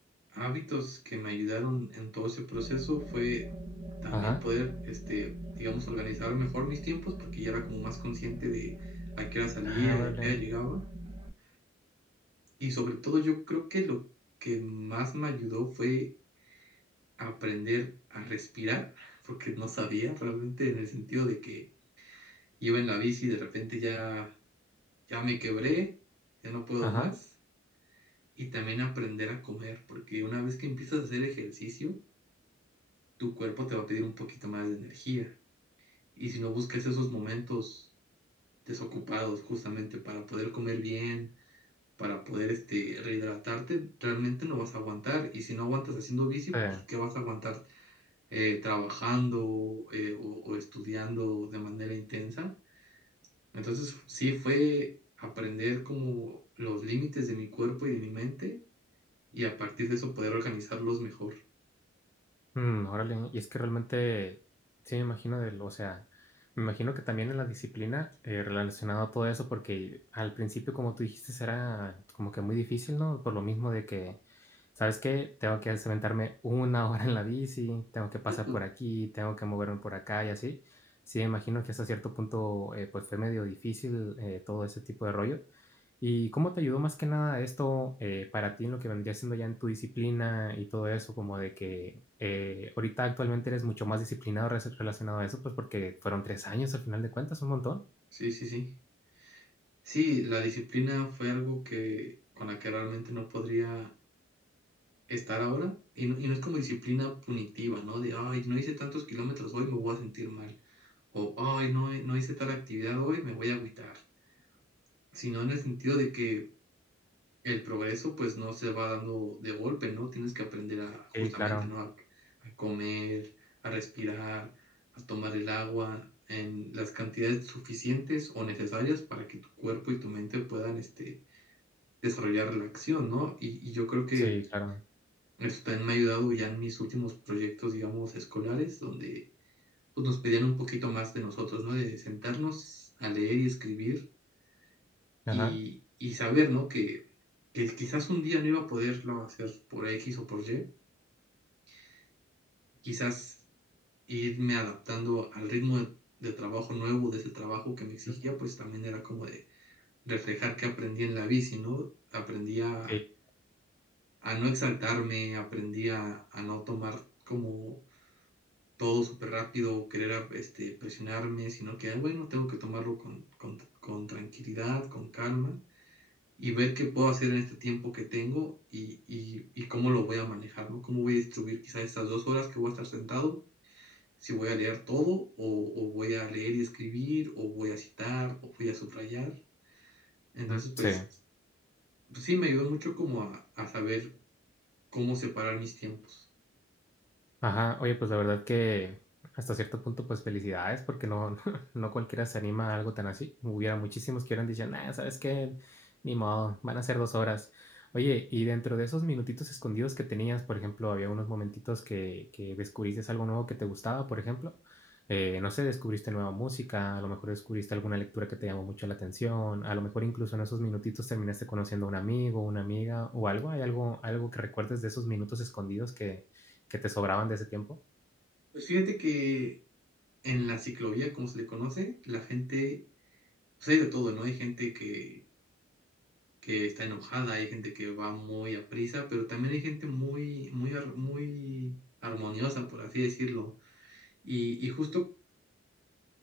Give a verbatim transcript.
Hábitos que me ayudaron en todo ese proceso fue también Ajá. poder, este, digamos, organizar mejor mis tiempos, porque ya era como más consciente de a qué hora Ah, salía y a qué hora órale. llegaba. Y sobre todo, yo creo que lo que más me ayudó fue aprender a respirar, porque no sabía realmente en el sentido de que iba en la bici y de repente ya ya me quebré, ya no puedo Ajá. más. Y también aprender a comer, porque una vez que empiezas a hacer ejercicio, tu cuerpo te va a pedir un poquito más de energía. Y si no buscas esos momentos desocupados justamente para poder comer bien, para poder este, rehidratarte, realmente no vas a aguantar. Y si no aguantas haciendo bici, Sí. pues ¿qué vas a aguantar eh, trabajando eh, o, o estudiando de manera intensa? Entonces sí fue aprender como los límites de mi cuerpo y de mi mente y a partir de eso poder organizarlos mejor. Mm, órale. Y es que realmente sí me imagino del o sea, me imagino que también en la disciplina, eh, relacionado a todo eso, porque al principio, como tú dijiste, era como que muy difícil, ¿no? Por lo mismo de que, ¿sabes qué? Tengo que aventarme una hora en la bici, tengo que pasar por aquí, tengo que moverme por acá y así. Sí, me imagino que hasta cierto punto, eh, pues fue medio difícil, eh, todo ese tipo de rollo. ¿Y cómo te ayudó más que nada esto, eh, para ti en lo que vendría siendo ya en tu disciplina y todo eso? Como de que, eh, ahorita actualmente eres mucho más disciplinado res relacionado a eso, pues, porque fueron tres años al final de cuentas, un montón. Sí, sí, sí. Sí, la disciplina fue algo que con la que realmente no podría estar ahora. Y no, y no es como disciplina punitiva, ¿no? De, ay, no hice tantos kilómetros hoy, me voy a sentir mal. O, ay, no, no hice tal actividad hoy, me voy a agüitar. Sino en el sentido de que el progreso pues no se va dando de golpe, ¿no? Tienes que aprender a Sí, justamente, claro. ¿no? A, a comer, a respirar, a tomar el agua en las cantidades suficientes o necesarias para que tu cuerpo y tu mente puedan este, desarrollar la acción, ¿no? Y, y yo creo que Sí, claro. eso también me ha ayudado ya en mis últimos proyectos, digamos, escolares, donde pues, nos pedían un poquito más de nosotros, ¿no? De sentarnos a leer y escribir Ajá. y, y saber, ¿no? Que, que quizás un día no iba a poderlo hacer por X o por Y, quizás irme adaptando al ritmo de, de trabajo nuevo, de ese trabajo que me Ujú. exigía, pues también era como de reflejar que aprendí en la bici, ¿no? Aprendí a, Sí. a no exaltarme, aprendí a, a no tomar como todo súper rápido, querer este, presionarme, sino que, bueno, tengo que tomarlo con, con, con tranquilidad, con calma y ver qué puedo hacer en este tiempo que tengo y, y, y cómo lo voy a manejar, ¿no? Cómo voy a distribuir quizás estas dos horas que voy a estar sentado, si voy a leer todo o, o voy a leer y escribir o voy a citar o voy a subrayar. Ujú. Entonces, Sí. pues, pues sí, me ayudó mucho como a, a saber cómo separar mis tiempos. Ajá. Oye, pues, la verdad que hasta cierto punto, pues, felicidades, porque no no cualquiera se anima a algo tan así. Hubiera muchísimos que hubieran dicho: "No, ¿sabes qué? Ni modo, van a ser dos horas". Oye, y dentro de esos minutitos escondidos que tenías, por ejemplo, había unos momentitos que que descubriste algo nuevo que te gustaba, por ejemplo, eh, no sé, descubriste nueva música, a lo mejor descubriste alguna lectura que te llamó mucho la atención, a lo mejor incluso en esos minutitos terminaste conociendo a un amigo, una amiga o algo, ¿hay algo algo que recuerdes de esos minutos escondidos que que te sobraban de ese tiempo? Pues fíjate que en la ciclovía, como se le conoce, la gente, pues hay de todo, ¿no? Hay gente que, que está enojada, hay gente que va muy a prisa, pero también hay gente muy, muy, ar- muy armoniosa, por así decirlo. Y, y justo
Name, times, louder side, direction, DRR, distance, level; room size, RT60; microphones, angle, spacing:
voice 1, 0.3-3.4 4.0-10.8 12.6-14.0 14.4-16.1 16.6-16.7 17.2-21.6 22.0-24.3 25.1-25.9 26.4-27.2 28.4-31.9 33.2-35.3 36.2-37.9 38.7-41.3 42.0-47.9 48.3-52.5 53.5-54.9 55.2-58.6 59.3-61.3 78.3-78.6 98.2-98.7 99.2-99.4 99.9-103.9 105.1-110.5 111.1-113.9 115.1-116.4 117.4-121.9 122.6-123.3 123.6-124.5 124.9-131.1 132.0-134.3 135.4-139.2 140.0-144.0 145.3-145.7 146.0-147.0 147.5-150.6 151.7-152.0 152.8-153.3 154.1-155.9 156.2-159.4 160.0-161.8 162.1-162.9 164.2-167.0 167.3-167.8 168.8-175.6 176.4-183.4 183.7-184.0 184.2-189.3 190.3-191.0 192.1-194.1 194.9-196.2 228.5-229.5 230.2-232.8 233.6-235.1 236.4-241.8 242.0-243.5 243.8-245.1, left 1 dB, 55° right, 0 dB, 1.8 m, -33 dB
sound 1, 2.5-11.3, right 1 dB, 30° right, 0.7 m, -42 dB
voice 2, 9.6-10.4 26.8-27.1 46.5-46.8 62.6-64.4 64.9-66.3 66.6-80.8 81.1-85.4 86.0-91.9 92.2-97.8 121.1-121.7 134.2-134.8 145.3-145.6 158.1-158.2 162.9-163.0 190.5-191.0 197.4-199.0 199.3-227.7, equal, 15° left, 6 dB, 0.4 m, -33 dB
6.0 x 2.2 x 3.4 m, 0.32 s
head